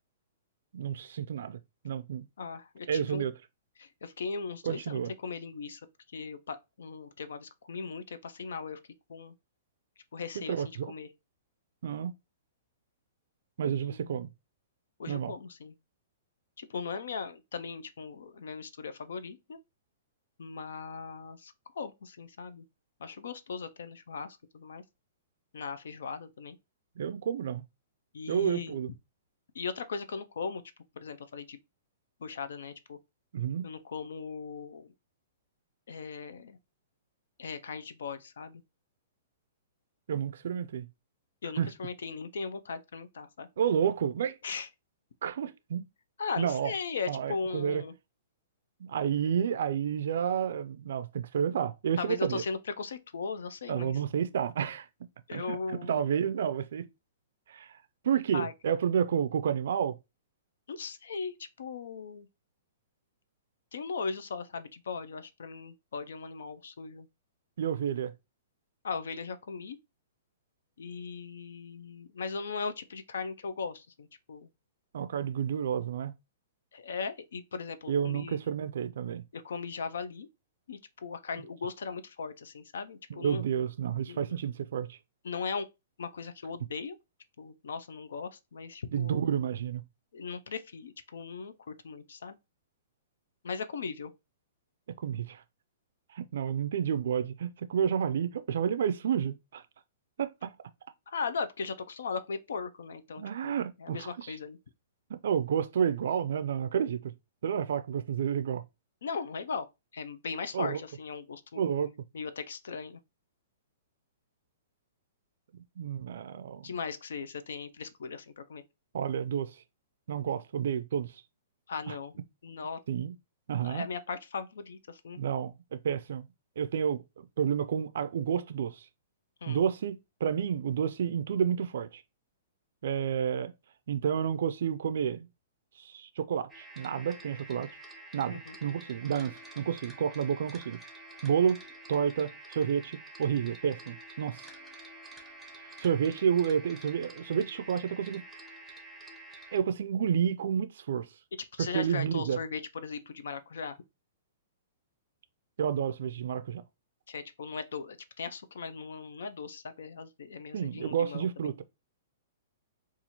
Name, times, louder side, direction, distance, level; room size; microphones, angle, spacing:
voice 1, 0.7-1.6 1.8-2.2 2.9-3.3 4.6-5.1 10.4-10.9 11.8-12.1 13.6-14.3 15.1-15.3 27.0-27.6 28.3-28.9 33.3-33.7 40.1-40.9 41.6-41.7 43.6-44.4 45.2-45.9 46.4-46.7 47.1-47.8 48.8-52.4 53.7-54.9 55.3-55.6 55.9-56.9 57.5-57.8 58.0-60.0 67.6-68.1 74.9-76.1 77.9-79.2 83.2-85.0 88.9-89.8 95.0-95.4 96.1-99.6 100.2-100.5 103.2-104.4 105.1-107.1 107.4-108.6 110.5-110.8 111.6-111.9 115.8-116.6 118.9-119.6 120.1-121.1 121.9-122.0 122.9-123.1 123.5-123.9 125.2-126.2 126.6-128.9 129.5-132.0 132.8-133.5 133.9-135.3 135.8-137.7 138.1-140.8 141.2-141.6 141.9-144.4 145.6-148.2 149.5-151.1 151.6-152.4 155.6-156.6 160.5-161.6, right 8 dB, 70° right, 0.3 m, -30 dB
voice 2, 2.4-3.2 3.8-8.8 9.1-9.3 10.1-11.1 13.7-14.0 15.0-15.7 16.6-19.6 20.4-22.7 23.0-24.8 25.5-26.6 28.1-28.8 29.5-30.6 31.0-31.6 32.2-33.0 33.6-34.9 35.9-36.6 37.4-38.6 41.4-43.5 44.4-44.7 46.2-47.9 52.0-54.0 55.3-56.1 58.3-58.7 60.7-62.3 63.7-67.1 68.8-69.8 70.8-74.5 76.7-78.4 79.3-80.3 80.7-83.7 84.1-84.4 85.2-85.7 86.0-87.0 87.4-89.3 90.1-92.4 93.4-94.1 101.1-104.6 109.0-111.6 112.1-113.0 116.6-118.6 121.7-122.1 122.4-122.8 123.6-125.2 129.4-129.6 138.3-138.6 151.5-153.8 157.1-161.5, left 5 dB, 85° left, 0.4 m, -38 dB
sound 1, 136.5-149.6, right 2 dB, 5° right, 0.6 m, -49 dB
4.1 x 2.4 x 2.9 m
hypercardioid pair, 160°, 0 cm